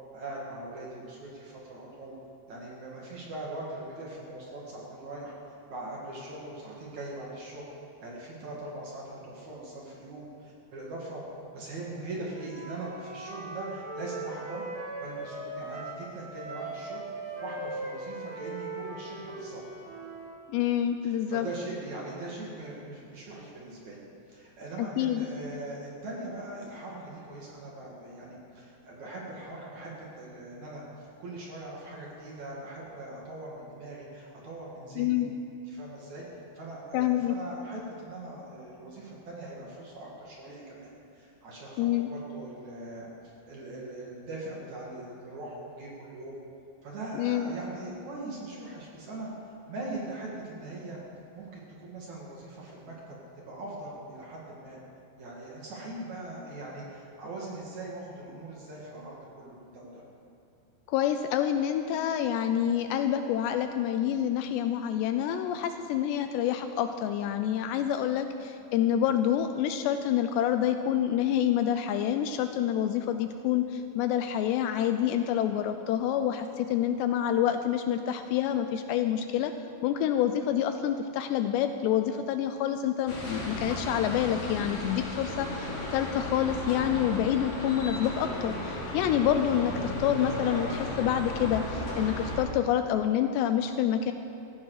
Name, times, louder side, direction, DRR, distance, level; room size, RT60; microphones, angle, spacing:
voice 1, 0.1-2.1 2.5-7.7 8.0-11.2 11.5-14.6 15.0-19.6 21.0-24.0 24.3-35.2 35.7-36.3 36.5-46.4 46.8-49.3 49.7-51.0 51.3-54.8 55.2-60.0, right 2 dB, 50° right, -3 dB, 2.8 m, -41 dB
Wind instrument woodwind instrument, 12.3-16.0 16.3-20.4, right 2 dB, 30° right, 3.5 m, -39 dB
voice 2, 20.5-21.5 25.0-25.3 35.0-35.3 36.9-37.4 41.8-42.1 47.2-47.5 60.9-79.5 79.8-94.1, left 10 dB, 85° left, 8 dB, 2.6 m, -27 dB
sound 1, 83.1-92.4, left 1 dB, 65° left, 5.1 m, -35 dB
17.5 x 14.5 x 4.8 m, 2.6 s
omnidirectional pair, 5.2 m